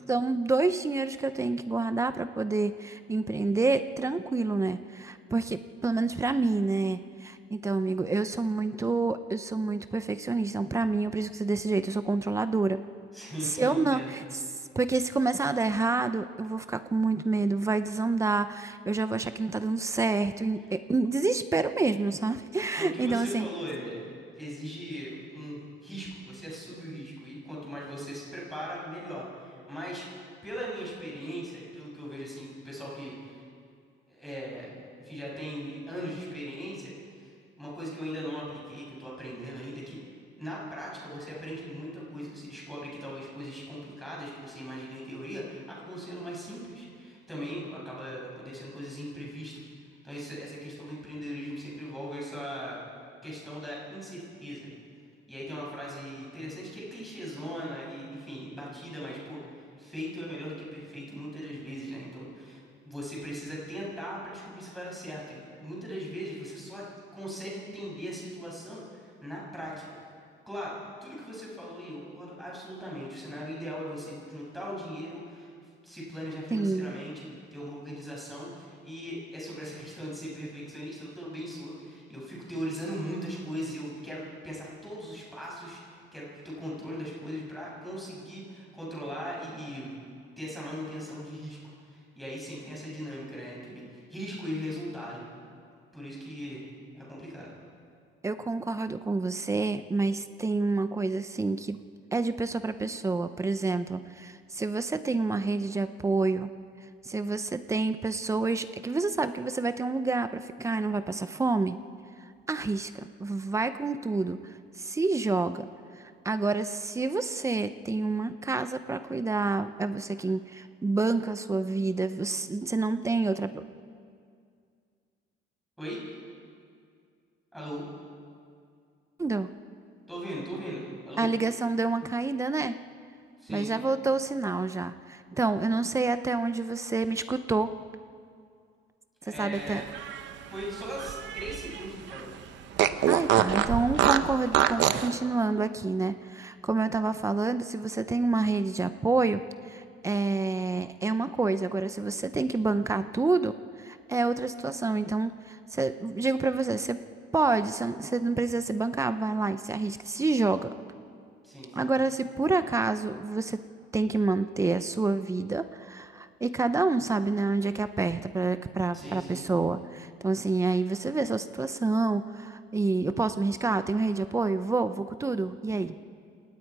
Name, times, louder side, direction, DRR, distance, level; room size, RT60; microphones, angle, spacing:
voice 1, 0.1-12.8 13.4-14.2 14.8-23.5 76.5-77.0 98.2-101.8 102.1-106.5 107.0-111.8 112.5-114.4 114.8-115.6 116.0-123.6 129.2-129.5 131.2-132.8 133.5-137.7 139.4-139.8 143.1-149.4 149.7-153.5 153.8-157.0 157.3-160.7 161.8-163.6 163.9-175.9, right 3 dB, 15° right, 11 dB, 0.6 m, -28 dB
voice 2, 13.1-14.2 22.8-24.0 24.3-30.1 30.4-33.5 34.1-40.0 40.4-52.8 53.2-54.7 55.3-66.8 67.1-69.9 70.5-75.5 75.8-90.0 90.4-91.6 91.9-95.2 95.9-96.6 96.9-97.5 125.8-126.0 127.5-127.9 130.1-131.3 133.4-133.7 139.3-139.9 140.5-142.3 161.4-161.9 168.9-169.4, equal, ahead, -6 dB, 7.0 m, -39 dB
Fart, 139.8-141.8 142.1-142.2 142.8-145.1, right 11 dB, 70° right, 0.8 m, -25 dB
29.0 x 19.0 x 4.8 m, 2.2 s
cardioid pair, 155°, 20 cm